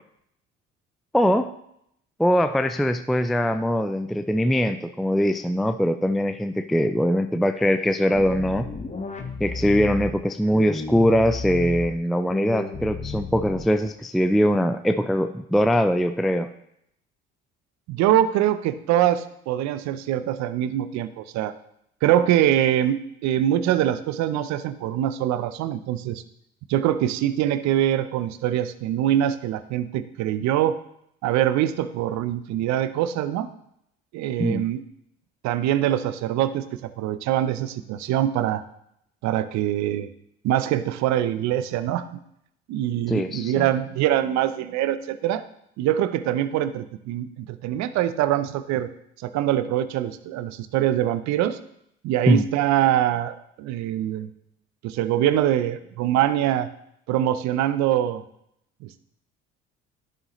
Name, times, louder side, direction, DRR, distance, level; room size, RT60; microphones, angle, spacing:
voice 1, 1.1-1.5 2.2-8.7 9.4-16.5 34.4-34.7 43.1-43.7 52.3-52.4, equal, ahead, 9 dB, 0.4 m, -22 dB
sound 1, 8.1-10.1 10.5-11.9 12.3-13.9, left 3 dB, 25° left, 1.3 m, -33 dB
voice 2, 17.9-21.5 22.0-26.2 26.7-30.8 31.2-33.5 34.1-34.8 35.4-38.6 39.2-40.1 40.4-42.0 42.7-45.4 45.8-48.9 49.2-51.6 52.0-54.3 54.8-56.7 57.1-58.2, right 12 dB, 65° right, 14 dB, 0.7 m, -23 dB
11.0 x 6.7 x 3.1 m, 0.76 s
hypercardioid pair, 65°, 30 cm